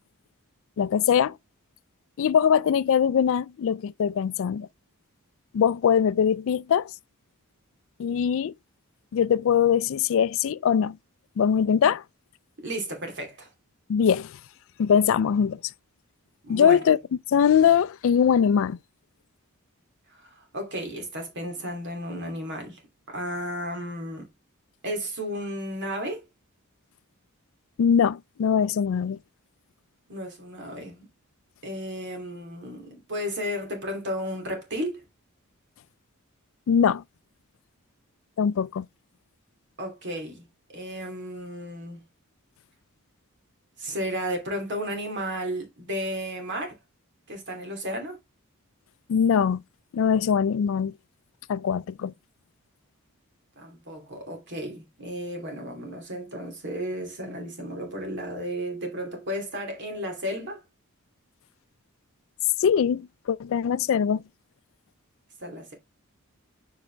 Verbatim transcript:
lo que sea, y vos vas a tener que adivinar lo que estoy pensando. Vos puedes me pedir pistas y yo te puedo decir si es sí o no. ¿Vamos a intentar? Listo, perfecto. Bien, empezamos entonces. Yo bueno. estoy pensando en un animal. Ok, estás pensando en un animal. Um, ¿Es un ave? No, no es un ave. No es un ave. Eh, ¿Puede ser de pronto un reptil? No, tampoco. Ok. Eh, ¿será de pronto un animal de mar que está en el océano? No, no es un animal acuático. Tampoco, ok. Eh, bueno, vámonos entonces, analicémoslo por el lado de, de pronto puede estar en la selva. Sí, puede estar en la selva. Está en la selva.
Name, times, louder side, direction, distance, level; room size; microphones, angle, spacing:
voice 1, 0.8-1.4 2.2-4.7 5.5-6.9 8.0-8.5 9.1-11.0 11.4-12.0 13.9-14.4 14.8-15.6 16.5-17.0 17.3-18.8 27.8-29.2 36.7-37.0 38.4-38.9 49.1-49.6 49.9-50.9 51.5-52.1 62.6-64.2, left 7 dB, 60° left, 0.3 m, -22 dB
voice 2, 12.6-13.5 16.4-16.8 20.1-22.8 23.1-24.3 24.8-26.2 30.1-31.1 31.6-35.0 39.8-42.0 43.8-46.8 47.3-48.2 53.6-60.6 65.4-65.7, equal, 55° right, 2.7 m, -33 dB
7.6 x 4.8 x 3.3 m
head